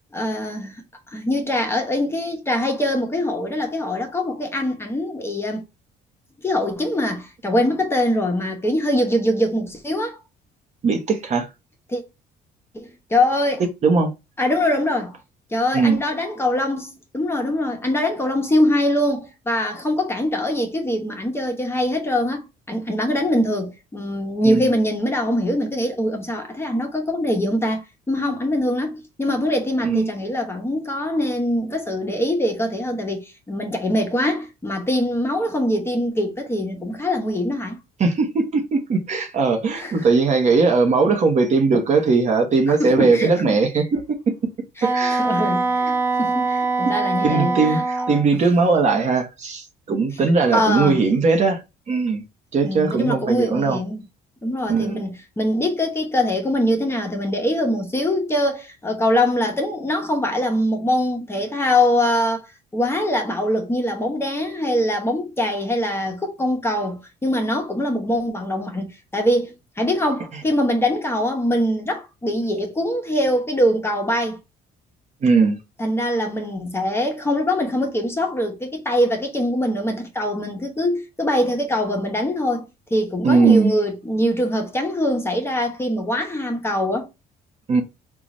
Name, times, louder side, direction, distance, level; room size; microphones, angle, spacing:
voice 1, 0.1-5.6 6.4-10.2 11.9-12.0 12.7-13.6 14.4-15.2 15.5-37.8 39.7-40.1 42.7-43.3 44.8-47.8 48.3-48.4 50.1-50.2 50.5-51.0 52.6-54.0 54.4-62.4 62.7-74.4 75.8-87.1, left 1 dB, 15° left, 0.9 m, -23 dB
voice 2, 10.8-11.5 13.8-14.1 15.7-16.0 24.4-24.7 29.8-30.1 38.0-44.0 44.8-45.2 47.2-51.6 51.9-52.2 52.5-53.8 54.7-55.0 75.2-75.6 83.2-83.8 87.7-87.8, right 4 dB, 45° right, 0.9 m, -19 dB
Wind instrument woodwind instrument, 44.8-48.2, right 3 dB, 15° right, 0.5 m, -22 dB
3.9 x 2.4 x 3.1 m
cardioid pair, 110°, 17 cm